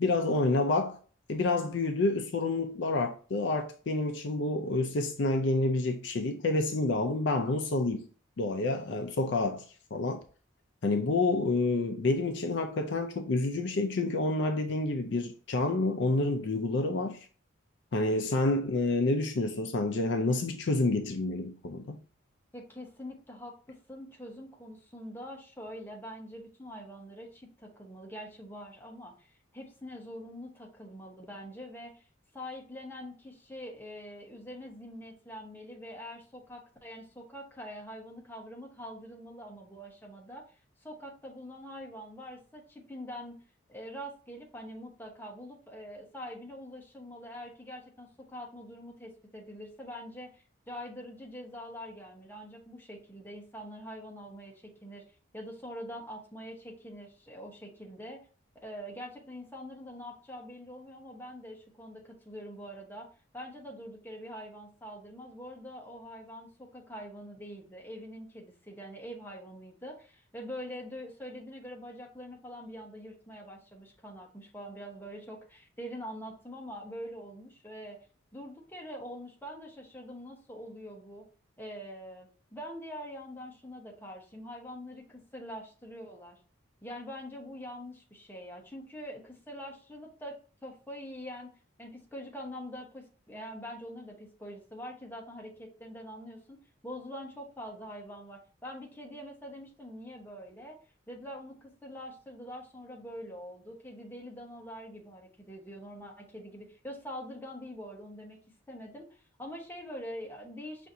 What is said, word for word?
Biraz oyna bak. E, biraz büyüdü. Sorumluluklar arttı. Artık benim için bu üstesinden gelinebilecek bir şey değil. Hevesimi de aldım. Ben bunu salayım doğaya. Yani sokağa atayım falan. Hani bu e, benim için hakikaten çok üzücü bir şey. Çünkü onlar dediğin gibi bir canlı. Onların duyguları var. Hani sen e, ne düşünüyorsun sence? Hani nasıl bir çözüm getirilmeli bu konuda? Ya kesinlikle haklısın. Çözüm konusunda şöyle bence bütün hayvanlara çip takılmalı. Gerçi var ama hepsine zorunlu takılmalı bence ve sahiplenen kişi e, üzerine zinnetlenmeli ve eğer sokakta yani sokak e, hayvanı kavramı kaldırılmalı ama bu aşamada sokakta bulunan hayvan varsa çipinden e, rast gelip hani mutlaka bulup e, sahibine ulaşılmalı. Eğer ki gerçekten sokağa atma durumu tespit edilirse bence caydırıcı cezalar gelmeli. Ancak bu şekilde insanlar hayvan almaya çekinir ya da sonradan atmaya çekinir e, o şekilde. E, gerçekten insanların da ne yapacağı belli olmuyor ama ben de şu konuda katılıyorum bu arada. Bence de durduk yere bir hayvan saldırmaz. Bu arada o hayvan sokak hayvanı değildi. Evinin kedisiydi yani ev hayvanıydı. Ve böyle dö- söylediğine göre bacaklarını falan bir anda yırtmaya başlamış, kan akmış falan biraz böyle çok derin anlattım ama böyle olmuş. Ve durduk yere olmuş. Ben de şaşırdım nasıl oluyor bu? Ee, ben diğer yandan şuna da karşıyım. Hayvanları kısırlaştırıyorlar. Yani bence bu yanlış bir şey ya. Çünkü kısırlaştırılıp da kafayı yiyen, yani psikolojik anlamda pos- yani bence onların da psikolojisi var ki zaten hareketlerinden anlıyorsun. Bozulan çok fazla hayvan var. Ben bir kediye mesela demiştim niye böyle? Dediler onu kısırlaştırdılar sonra böyle oldu. Kedi deli danalar gibi hareket ediyor normal kedi gibi. Yok saldırgan değil bu arada onu demek istemedim. Ama şey böyle ya, değişik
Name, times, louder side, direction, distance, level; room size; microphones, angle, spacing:
voice 1, 0.0-1.0 1.3-8.0 8.4-9.6 9.9-10.2 10.8-17.2 17.9-22.0, left 2 dB, 55° left, 0.4 m, -28 dB
voice 2, 22.5-32.0 32.3-43.4 43.7-55.0 55.3-58.3 58.6-63.1 63.3-78.0 78.3-81.3 81.6-86.4 86.8-91.5 91.8-100.8 101.1-108.4 108.7-110.9, equal, 10° left, 0.8 m, -44 dB
5.7 x 2.5 x 2.7 m
head